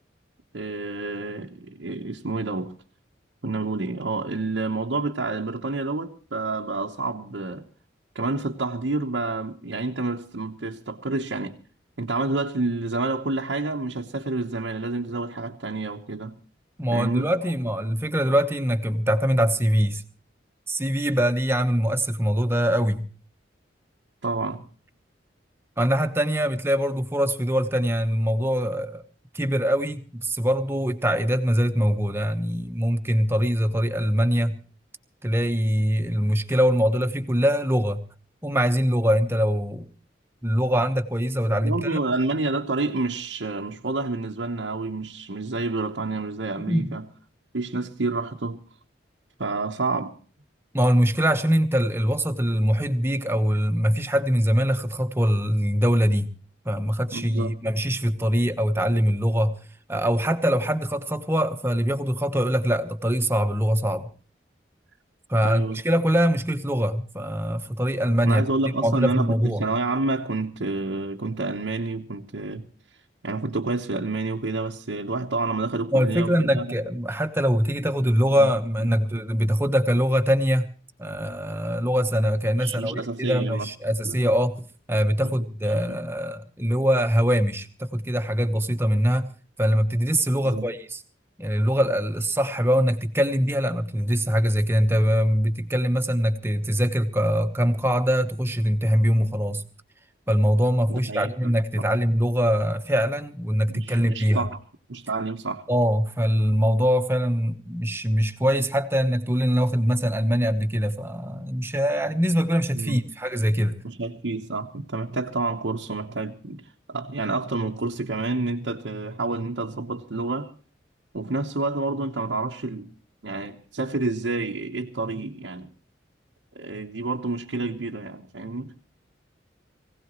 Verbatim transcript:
آه، اسمه ايه دوت. كنا بنقول ايه؟ اه الموضوع بتاع بريطانيا دوت بقى, بقى صعب، آه، كمان في التحضير بقى. يعني انت ما بتست- ما بتستقرش يعني. انت عملت دلوقتي الزمالة وكل حاجة، مش هتسافر بالزمالة، لازم تزود حاجات تانية وكده. ما هو فاهمني؟ دلوقتي ما هو الفكرة دلوقتي إنك بتعتمد على السي فيز. السي في بقى ليه عامل مؤثر في الموضوع ده قوي. طبعا. على الناحية التانية بتلاقي برضو فرص في دول تانية، يعني الموضوع كبر قوي، بس برضو التعقيدات ما زالت موجودة. يعني ممكن طريق زي طريق ألمانيا تلاقي المشكلة والمعضلة فيه كلها لغة. هم عايزين لغة، انت لو اللغة عندك كويسة وتعلمتها. برضه ألمانيا ده طريق مش مش واضح بالنسبة لنا أوي، مش مش زي بريطانيا، مش زي أمريكا. مفيش ناس كتير راحته، فصعب. ما هو المشكلة عشان انت ال- الوسط المحيط بيك او ال- ما فيش حد من زمايلك خد خطوة للدولة دي، فما خدش، بالظبط. ما مشيش في الطريق او اتعلم اللغة. او حتى لو حد خد خطوة، فاللي بياخد الخطوة يقول لك لا ده الطريق صعب، اللغة صعبة. أيوه. فالمشكلة كلها مشكلة لغة. ففي طريق أنا ألمانيا عايز أقول لك دي أصلا معضلة إن في أنا كنت في الموضوع. ثانوية عامة، كنت كنت ألماني، وكنت يعني كنت كويس في الألماني وكده، بس الواحد طبعا لما دخل هو الكلية الفكرة انك وكده. حتى لو بتيجي تاخد اللغة انك بتاخدها كلغة تانية، آه لغة سنة كأنها مش مش ثانوية كده، أساسية مش مثلا. أساسية. اه آه، بتاخد آه اللي هو هوامش، بتاخد كده حاجات بسيطة منها. فلما بتدرس لغة بالظبط. كويس، يعني اللغة ال- الصح بقى انك تتكلم بيها، لا ما بتدرس حاجة زي كده. انت بتتكلم مثلا انك ت- تذاكر ك- كام قاعدة تخش تمتحن بيهم وخلاص. فالموضوع ما ده فيهوش تعليم حقيقة. انك تتعلم لغة فعلا وانك مش تتكلم مش بيها. صح، مش تعليم صح. اه فالموضوع فعلا مش مش كويس، حتى انك تقول ان انا واخد مثلا المانيا قبل كده، فمش ه- يعني بنسبه كبيره مش هتفيد في حاجه زي كده. مش هيفيد صح. انت محتاج طبعا كورس، ومحتاج يعني اكتر من كورس كمان، ان انت تحاول ان انت تظبط اللغة. وفي نفس الوقت برضه انت ما تعرفش ال... يعني تسافر ازاي، ايه الطريق يعني. اه، دي برضه مشكلة كبيرة يعني، فاهمني؟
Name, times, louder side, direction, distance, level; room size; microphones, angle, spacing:
voice 1, 0.5-2.7 3.4-7.7 8.1-11.6 12.0-16.4 16.9-17.3 24.2-24.7 41.6-47.1 47.5-48.6 49.4-50.2 57.1-57.6 65.4-65.8 68.2-72.7 73.2-76.8 78.4-78.5 78.8-79.0 82.5-83.7 84.0-84.2 85.2-85.3 85.7-86.0 90.4-90.7 100.9-101.9 103.7-104.6 104.9-105.7 112.7-113.0 113.8-116.6 116.9-120.5 121.1-122.9 123.2-125.7 126.5-128.7, right 3 dB, 90° right, 1.1 m, -29 dB
voice 2, 16.8-20.0 20.7-23.0 25.8-29.0 29.3-34.6 35.2-38.0 38.4-39.9 40.4-42.0 46.7-46.9 50.7-56.3 56.6-59.6 59.9-64.1 65.3-68.4 68.8-69.6 75.9-80.7 81.0-89.3 89.6-91.0 91.4-99.6 100.3-104.4 105.7-113.8, equal, 15° right, 1.1 m, -23 dB
23.0 x 17.0 x 3.1 m
head